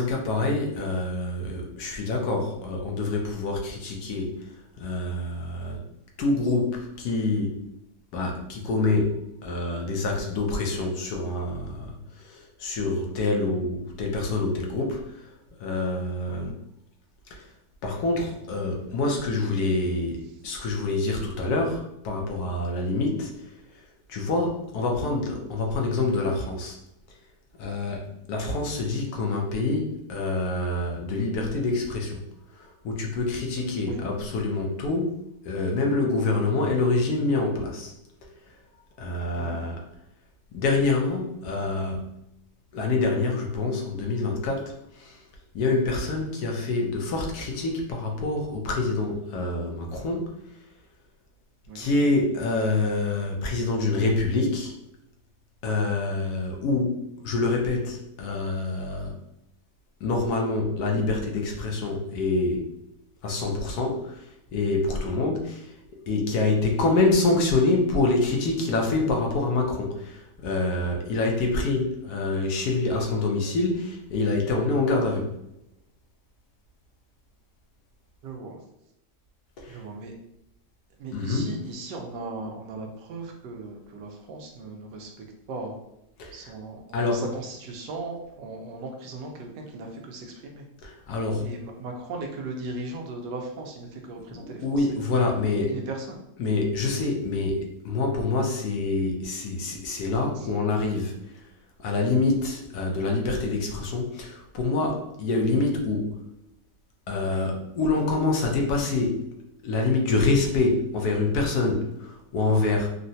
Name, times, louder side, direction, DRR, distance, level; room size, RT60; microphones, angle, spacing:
voice 1, 0.0-4.4 4.8-5.8 6.2-7.6 8.1-15.2 15.6-16.5 17.3-17.4 17.8-23.3 24.1-26.8 27.6-32.2 32.5-35.2 35.4-37.9 39.0-39.8 40.5-42.1 42.7-45.2 45.5-50.3 51.7-54.7 55.6-59.2 60.0-62.7 63.2-64.3 64.5-65.7 66.1-75.3 79.6-79.8 81.1-81.5 86.2-86.5 86.9-87.2 90.8-91.5 94.3-95.8 96.4-101.1 101.8-106.1 107.1-109.3 109.6-112.9, left 3 dB, 70° left, 1 dB, 1.1 m, -26 dB
voice 2, 33.8-34.1 39.3-39.6 51.7-52.0 78.2-78.6 79.7-80.1 81.0-85.7 86.3-90.6 91.4-94.9 95.4-96.2 99.3-99.5 100.4-100.5, right 3 dB, 80° right, 2 dB, 1.2 m, -38 dB
3.8 x 2.1 x 2.6 m, 0.84 s
omnidirectional pair, 1.9 m